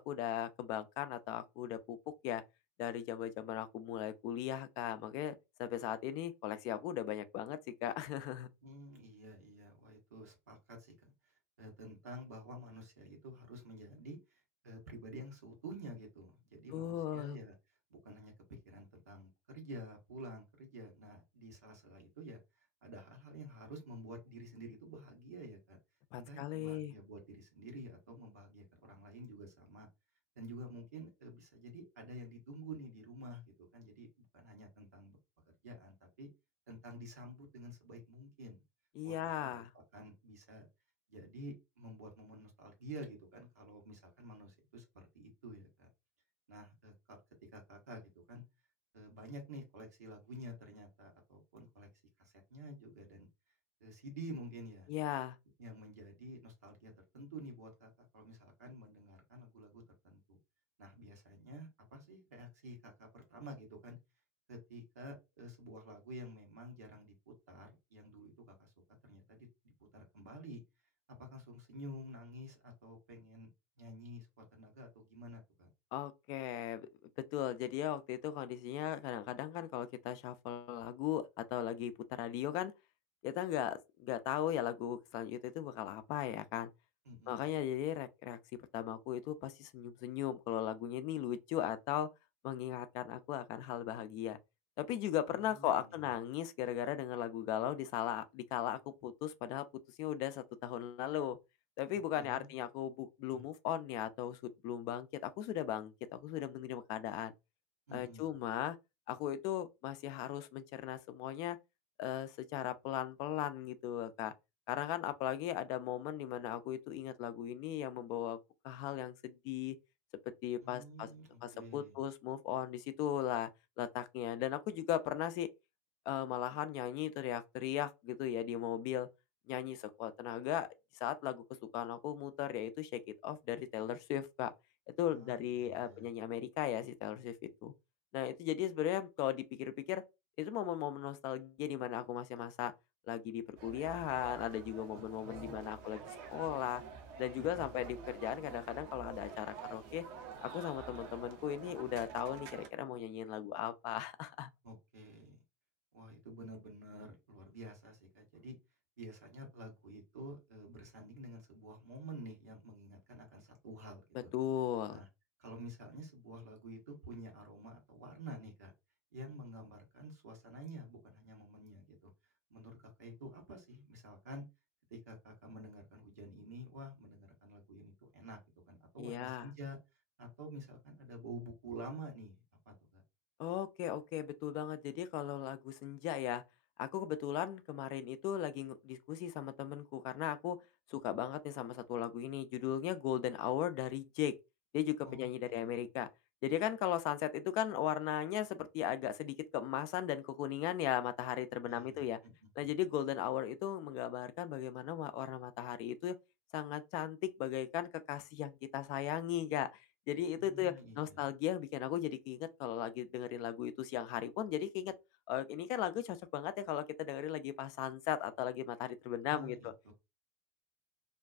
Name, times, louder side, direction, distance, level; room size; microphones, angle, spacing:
voice 1, 0.0-2.0 2.2-2.4 2.8-8.5 16.7-17.4 26.1-26.9 39.0-39.7 54.9-55.4 75.9-76.8 77.3-82.7 83.2-86.7 87.3-88.4 88.7-92.1 92.4-94.4 94.8-99.7 100.0-101.4 101.8-107.3 107.9-108.8 109.1-111.6 112.0-114.3 114.7-118.4 118.6-119.8 120.4-121.1 121.4-123.5 123.8-125.5 126.1-129.1 129.5-130.7 131.0-131.4 131.7-134.5 135.0-137.3 137.6-137.7 138.1-140.0 140.4-142.7 143.1-146.0 146.3-146.8 147.2-150.0 150.4-154.5 164.3-165.0 179.0-179.5 183.4-186.4 186.8-190.6 190.9-194.3 194.7-196.1 196.4-202.2 202.6-206.2 206.5-209.7 210.1-214.9 215.3-219.6, left 11 dB, 50° left, 0.3 m, -37 dB
voice 2, 8.6-17.5 17.9-25.8 26.2-29.9 30.4-34.1 34.3-35.2 35.6-36.3 36.7-38.6 39.0-39.6 39.9-40.7 41.1-45.9 46.5-47.2 47.5-48.0 48.3-48.4 48.9-51.9 52.2-53.3 53.8-54.9 55.6-60.4 60.8-64.0 64.5-68.7 69.0-69.5 69.9-70.6 71.2-73.5 73.8-75.7 87.0-87.5 95.3-96.1 101.9-102.5 103.3-103.4 107.9-108.3 120.6-122.0 135.0-136.1 145.2-146.0 147.3-147.9 154.6-155.4 155.9-158.6 159.0-164.3 164.9-165.1 165.4-168.7 169.1-172.1 172.5-174.4 174.9-178.4 178.7-179.8 180.2-182.4 182.7-183.0 195.0-195.8 201.7-202.7 210.3-211.2 219.3-219.9, right 1 dB, 85° right, 0.9 m, -50 dB
sound 1, 143.6-152.7, right 6 dB, 55° right, 0.5 m, -49 dB
2.5 x 2.2 x 2.3 m
hypercardioid pair, 85°, 8 cm